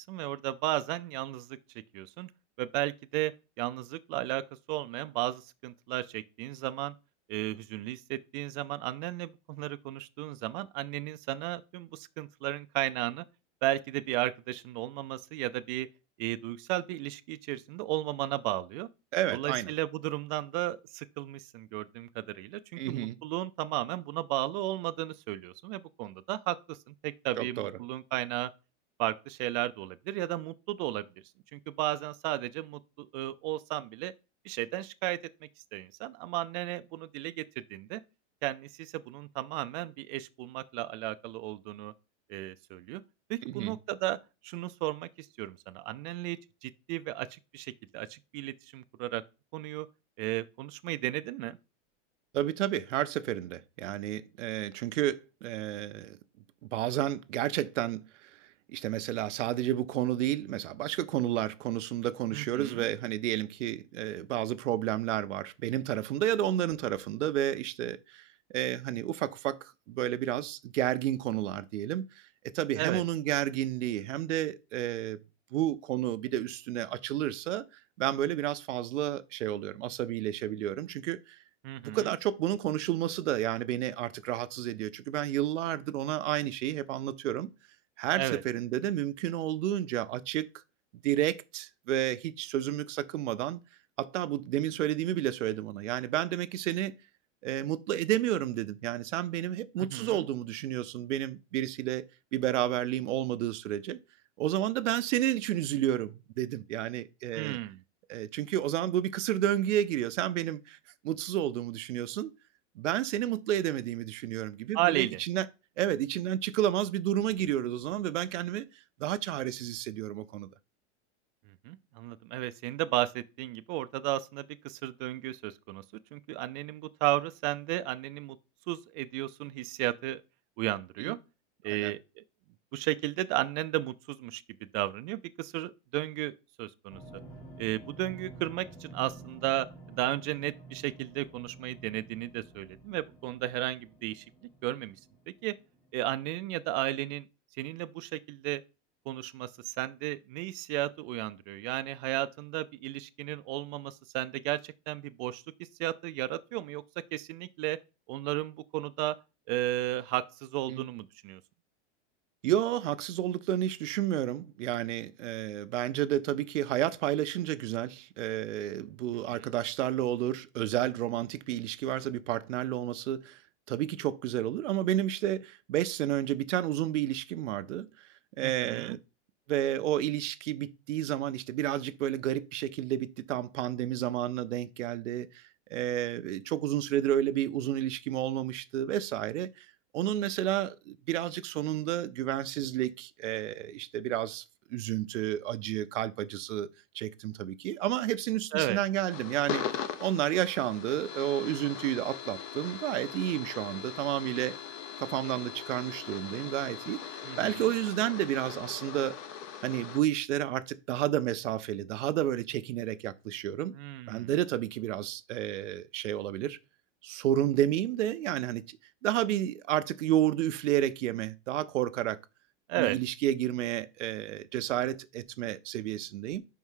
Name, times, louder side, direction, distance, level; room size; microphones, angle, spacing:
voice 1, 0.0-1.6 1.9-2.3 2.6-3.3 3.6-6.9 7.3-13.2 13.6-15.9 16.2-18.9 19.3-28.5 29.0-31.1 31.5-34.1 34.4-35.2 35.7-38.0 38.4-41.9 42.3-43.0 43.3-44.2 44.4-49.2 49.5-49.9 50.2-51.6 62.3-62.9 72.8-73.0 81.6-82.1 88.2-88.4 99.8-100.2 107.3-107.8 114.7-115.2 121.6-125.8 126.1-128.4 128.7-130.2 130.6-131.2 131.6-132.2 132.7-134.4 134.7-137.0 137.6-144.2 144.6-145.0 145.4-145.6 145.9-147.3 147.6-148.6 149.1-155.4 155.8-156.8 157.1-157.8 158.1-159.2 159.5-161.4 169.3-169.5 178.4-179.0 198.5-198.8 207.2-207.6 213.7-214.3 222.7-223.0, right 16 dB, 40° right, 0.4 m, -34 dB
voice 2, 19.1-19.7 22.8-23.2 27.4-27.7 43.5-43.8 52.3-56.2 56.7-58.3 58.7-72.1 72.5-75.2 75.5-77.6 78.0-81.4 81.8-87.5 88.0-90.5 91.0-93.6 94.0-96.9 97.4-104.0 104.4-107.6 108.1-110.8 111.0-112.3 112.8-115.5 115.8-118.7 119.0-120.5 131.0-131.2 131.7-131.9 160.7-160.8 162.4-173.4 173.7-178.1 178.4-179.0 179.5-185.4 185.7-189.7 189.9-194.4 194.7-196.7 196.9-204.6 205.0-209.2 209.6-213.8 214.1-216.6 217.0-218.8 219.0-222.2 222.8-226.4, right 12 dB, 90° right, 0.7 m, -31 dB
sound 1, 136.9-146.2 146.5-146.6 146.8-147.0, right 3 dB, 10° left, 0.9 m, -50 dB
sound 2, 199.1-210.0, left 8 dB, 35° left, 0.8 m, -40 dB
5.5 x 4.7 x 5.5 m
supercardioid pair, 145°, 35 cm